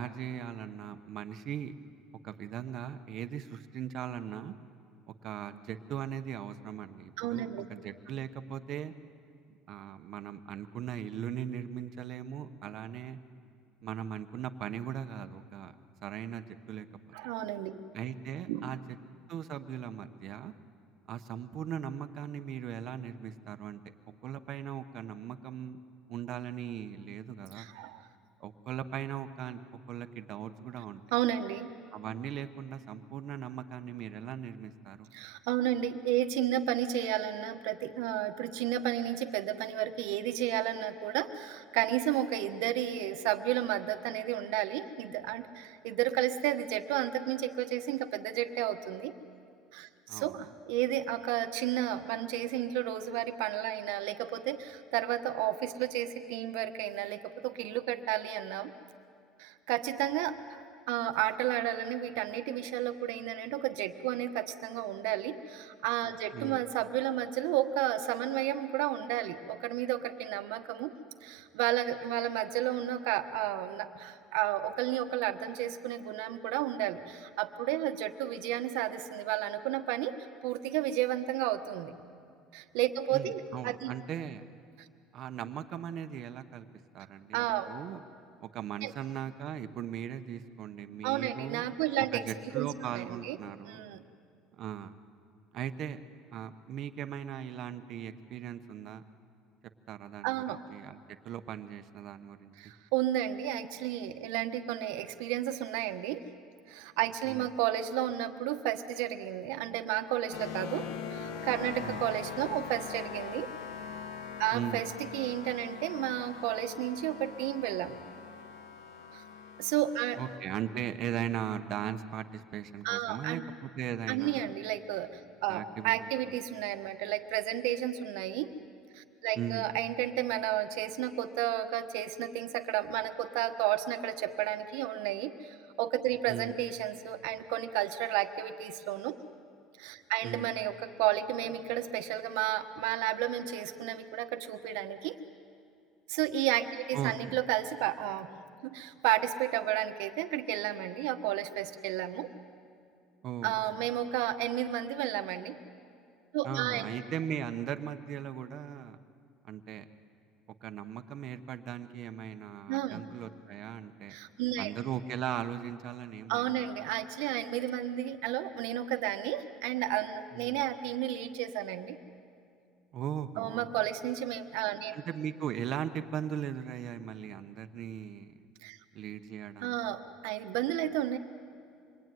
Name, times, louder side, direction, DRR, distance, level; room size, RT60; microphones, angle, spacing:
voice 1, 0.0-1.7 2.2-4.5 5.2-8.9 9.7-13.2 13.8-15.7 16.0-16.9 17.9-18.8 19.3-20.5 21.1-23.8 24.2-25.8 26.1-27.7 28.4-29.6 29.9-31.0 31.9-35.1 50.1-50.5 66.3-66.6 83.1-84.5 85.1-86.7 86.9-88.0 88.4-91.6 92.1-93.8 94.6-94.9 95.5-96.0 96.3-99.0 99.9-102.5 107.3-107.5 111.8-112.0 114.5-114.8 120.2-124.5 125.5-126.1 126.3-126.4 129.3-129.7 136.3-136.5 140.2-140.5 146.9-147.4 153.2-153.8 156.4-159.0 159.5-159.9 160.6-164.2 164.6-166.6 170.3-170.6 172.9-173.7 174.9-178.3 178.9-179.7, right 9 dB, 50° right, 9 dB, 1.1 m, -39 dB
voice 2, 7.2-7.7 17.1-17.8 18.5-18.7 27.5-28.1 31.1-31.7 35.1-49.1 49.7-58.7 59.4-60.6 60.9-70.9 71.2-80.2 80.4-81.9 82.5-83.9 87.3-87.7 88.8-88.9 91.0-92.2 92.5-93.4 93.6-94.0 100.2-100.6 102.6-106.2 106.7-113.5 114.4-114.9 115.1-118.0 119.1-119.2 119.6-120.2 122.8-123.4 124.1-128.5 128.9-139.2 139.8-145.2 146.1-148.3 148.7-152.3 153.4-155.6 156.3-156.9 162.7-163.0 164.1-164.7 166.3-172.0 173.4-175.0 178.6-178.8 179.6-181.2, right 13 dB, 85° right, 7 dB, 1.3 m, -32 dB
sound 1, 110.3-120.4, left 7 dB, 80° left, 1.7 m, -42 dB
26.5 x 22.5 x 9.4 m, 2.3 s
cardioid pair, 135°, 0 cm